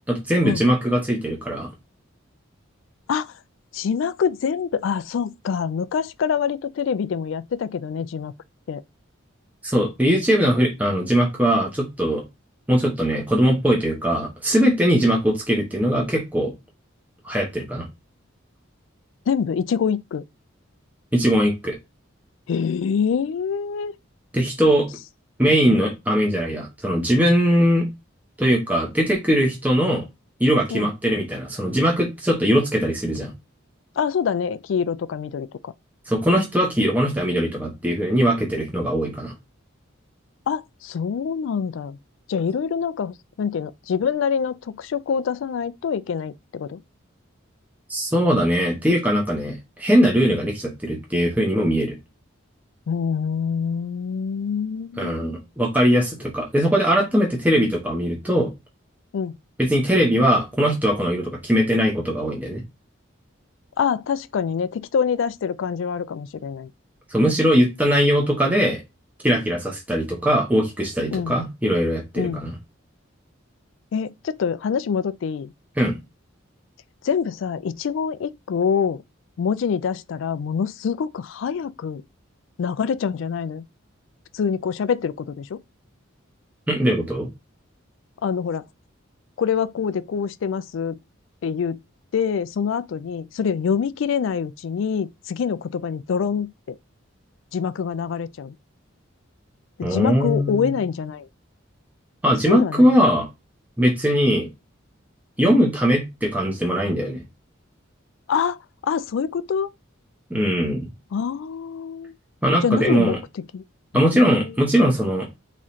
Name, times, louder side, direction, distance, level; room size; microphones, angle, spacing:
voice 1, 0.1-1.7 9.6-12.2 12.7-16.5 17.2-17.9 21.1-21.8 24.3-24.9 25.4-27.9 28.4-30.0 30.4-33.3 36.1-39.3 47.9-51.9 55.0-58.5 59.6-62.6 67.1-68.8 69.2-72.5 75.8-76.0 86.7-87.3 99.8-100.8 102.2-103.3 103.8-104.5 105.4-107.2 110.3-110.9 112.4-113.2 113.9-115.3, equal, 10° right, 0.9 m, -20 dB
voice 2, 3.1-3.4 3.7-8.3 8.7-8.8 19.3-20.2 22.5-23.9 25.5-25.8 30.7-30.9 34.0-35.7 40.5-42.0 42.3-46.8 52.9-55.3 59.1-59.3 63.8-66.7 71.1-71.4 72.2-72.5 73.9-75.5 77.0-79.0 79.4-82.0 82.6-83.7 84.3-85.6 88.2-88.7 89.4-91.0 91.4-91.8 92.1-96.8 97.5-98.5 99.8-101.3 102.5-102.9 108.3-109.7 111.1-112.1 112.6-113.6 113.9-114.5, left 6 dB, 70° left, 0.3 m, -25 dB
3.6 x 3.1 x 4.2 m
head